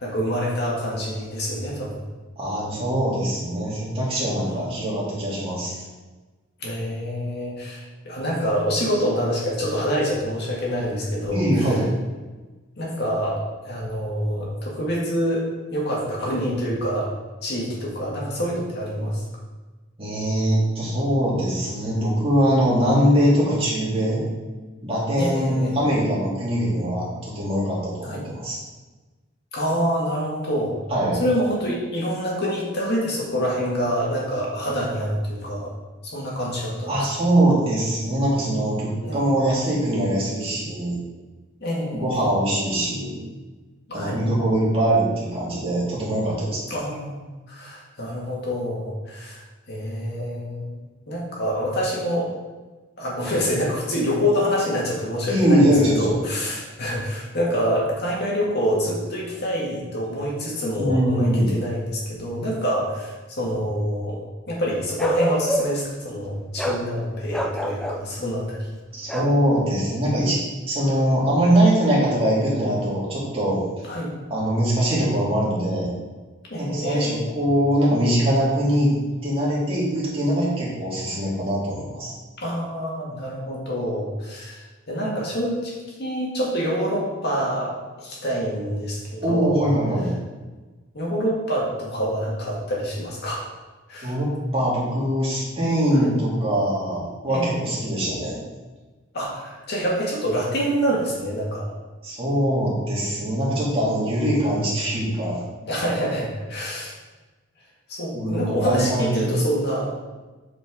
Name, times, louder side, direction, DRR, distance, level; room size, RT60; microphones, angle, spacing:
voice 1, 0.0-2.0 4.5-4.8 6.6-11.7 12.8-17.1 17.4-19.2 25.2-25.8 28.0-28.2 29.5-30.7 31.2-35.7 36.0-36.9 39.0-39.4 41.6-42.3 43.9-44.2 46.7-49.4 49.7-50.7 51.1-52.3 53.0-55.7 56.0-64.2 64.5-68.6 71.0-71.1 73.8-74.1 76.5-77.4 82.4-87.7 88.0-89.7 90.9-93.4 93.9-94.1 96.0-96.1 97.3-97.7 99.1-101.7 103.6-104.1 105.7-106.9 107.9-109.9, equal, 55° left, -3 dB, 2.0 m, -26 dB
voice 2, 2.4-5.8 11.3-11.9 20.0-24.2 24.8-28.6 30.9-31.2 36.9-41.0 41.9-43.1 43.9-46.8 55.3-56.2 60.8-61.5 68.9-73.6 74.3-75.9 76.6-79.0 79.2-82.1 89.2-90.1 94.0-98.4 102.0-105.4 108.1-109.3, right 1 dB, 30° right, -7 dB, 2.4 m, -22 dB
Bark, 65.0-65.9 66.6-66.8 67.3-68.1 69.1-69.4, right 1 dB, 5° left, 0.5 m, -26 dB
7.8 x 5.0 x 3.8 m, 1.2 s
head